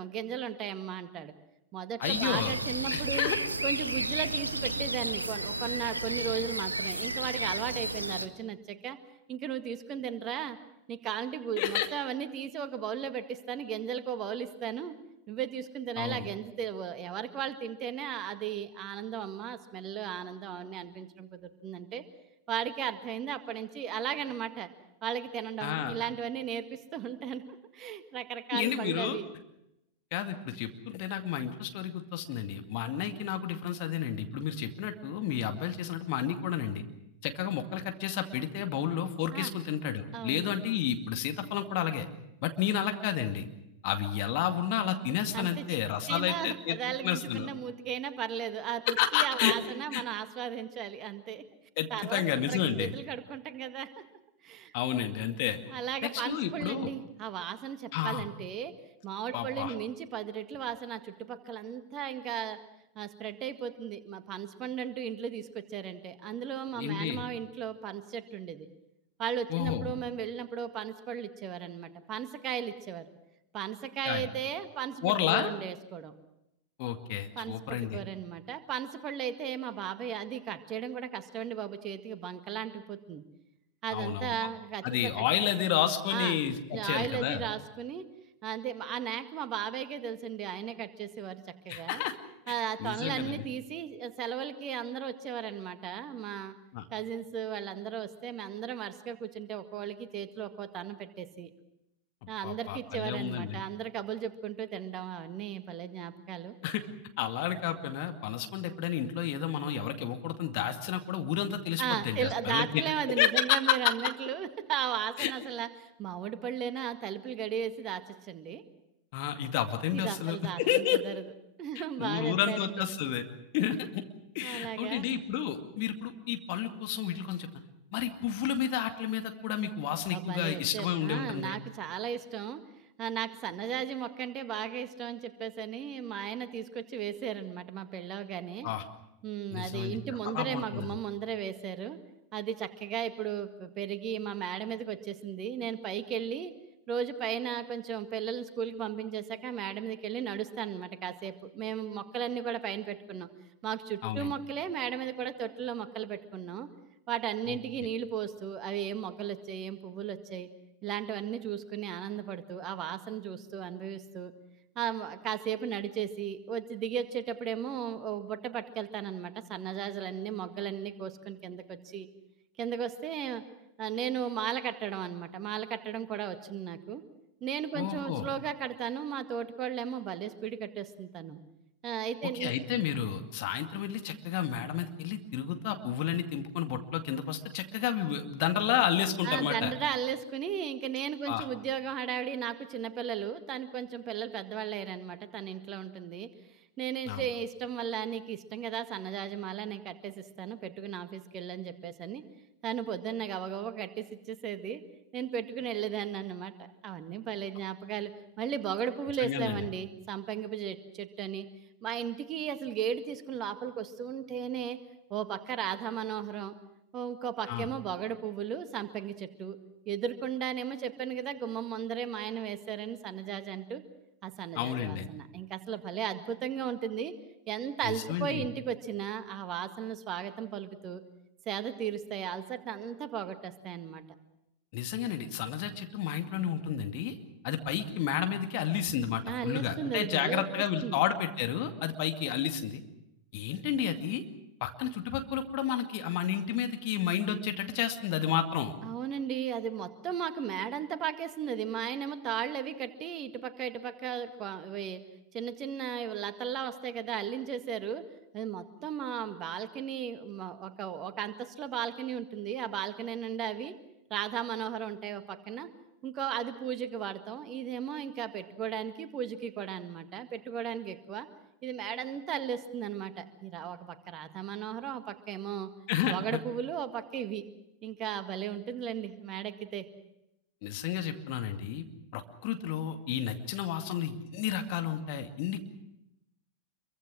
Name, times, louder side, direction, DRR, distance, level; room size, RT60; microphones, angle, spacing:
voice 1, 0.0-1.3 1.7-3.3 3.6-9.0 9.3-10.6 10.9-14.9 15.3-22.0 22.5-24.7 25.0-29.3 39.3-39.6 40.1-40.5 45.3-45.6 46.1-51.4 51.9-54.0 54.4-54.7 55.7-58.7 59.0-62.6 63.0-68.7 69.2-73.1 73.5-76.1 77.4-83.2 83.8-85.3 86.1-86.4 86.7-88.0 88.4-92.0 92.5-96.5 96.9-101.5 102.3-106.5 111.8-118.6 119.9-121.2 121.6-122.8 124.4-125.1 129.9-132.6 133.0-138.7 139.2-142.0 142.3-146.5 146.9-153.3 153.6-156.7 157.1-160.5 160.8-164.3 164.8-172.1 172.6-173.4 173.8-177.0 177.4-181.4 181.8-182.5 189.2-196.3 196.8-202.2 202.6-204.8 205.1-211.5 211.8-214.8 215.1-216.5 216.9-219.6 219.9-223.8 224.2-227.1 227.5-231.0 231.5-234.0 239.3-241.0 248.8-255.0 255.3-258.0 258.3-263.7 264.1-265.7 266.0-271.3 271.6-275.7 276.1-277.4 277.8-279.8, right 9 dB, 35° right, 9 dB, 1.8 m, -36 dB
voice 2, 2.0-2.5 2.9-3.4 11.6-11.9 16.0-16.3 25.6-26.0 28.5-29.2 30.1-36.8 37.2-42.1 42.4-43.5 43.8-47.5 49.0-49.6 49.9-50.0 51.8-52.9 54.7-55.6 56.0-56.9 57.9-58.3 59.3-59.7 66.8-67.2 69.5-69.9 74.1-74.3 75.0-75.5 76.8-78.0 83.9-84.4 84.8-87.4 91.7-92.2 92.5-92.6 92.8-93.4 96.7-96.8 102.2-103.6 106.6-106.8 107.2-112.8 113.2-113.9 115.2-115.3 119.1-121.0 121.8-123.2 123.5-124.0 124.3-127.5 127.9-131.6 138.6-138.8 139.5-140.0 140.2-140.9 154.0-154.3 157.5-157.6 177.7-178.3 182.4-189.7 191.3-191.4 197.1-197.2 209.2-209.6 217.5-217.7 224.5-225.1 227.8-228.4 234.7-237.1 237.4-242.8 243.3-244.2 244.6-248.7 275.9-276.1 280.6-281.8 282.1-285.6, left 10 dB, 45° left, 6 dB, 2.2 m, -31 dB
sound 1, 2.0-8.3, right 2 dB, 80° right, 1.0 m, -32 dB
27.0 x 23.5 x 6.2 m, 0.85 s
figure-of-eight pair, 90°, 0 cm